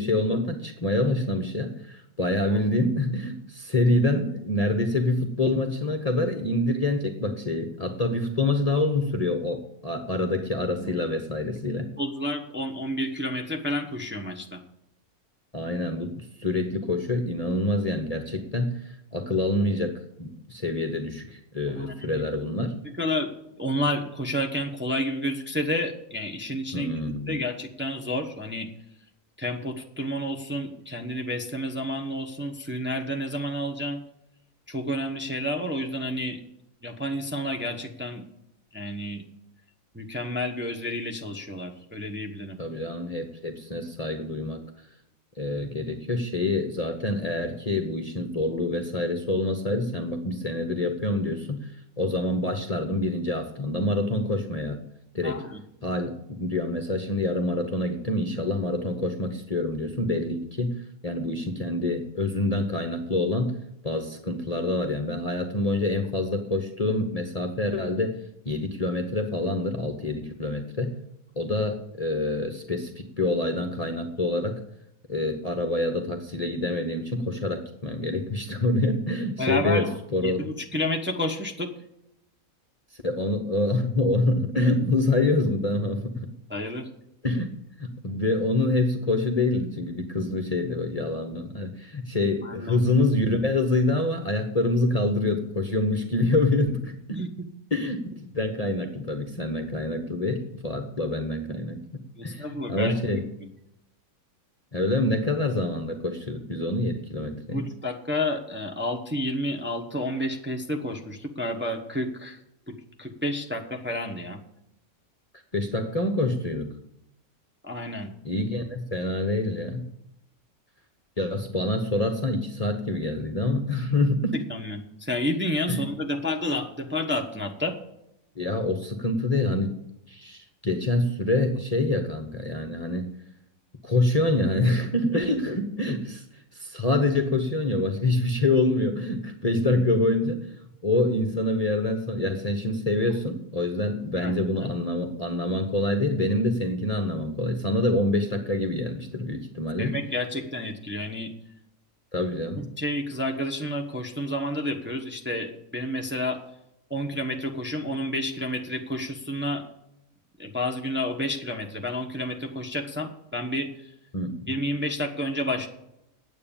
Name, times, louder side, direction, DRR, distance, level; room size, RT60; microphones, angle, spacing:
voice 1, 0.0-11.9 15.5-22.7 26.7-27.4 42.6-44.6 45.4-51.7 52.0-54.8 55.1-55.4 55.8-60.8 61.0-63.6 63.8-68.2 68.4-71.0 71.4-74.6 75.1-80.5 83.0-86.3 87.2-87.5 87.8-97.2 97.7-101.8 102.2-103.2 104.7-107.7 115.5-116.7 118.2-119.8 121.2-124.4 125.7-125.8 128.3-129.8 130.1-133.0 133.8-136.2 136.5-140.5 140.8-150.0 152.1-152.7 164.1-164.3, left 2 dB, 30° left, 5 dB, 1.0 m, -26 dB
voice 2, 12.0-14.6 21.8-22.2 23.0-23.3 23.6-28.7 29.4-34.0 34.7-36.4 36.8-38.2 38.7-39.2 39.9-42.6 55.2-55.6 79.4-79.9 80.2-81.7 86.5-86.9 92.4-92.8 97.1-97.3 102.2-103.0 107.2-112.4 112.7-114.4 117.6-118.1 124.5-127.8 144.2-144.3 149.8-151.3 152.6-156.4 156.9-159.6 160.4-163.7 164.5-165.7, left 1 dB, 10° right, 2 dB, 1.0 m, -30 dB
9.6 x 8.4 x 7.1 m, 0.83 s
omnidirectional pair, 1.5 m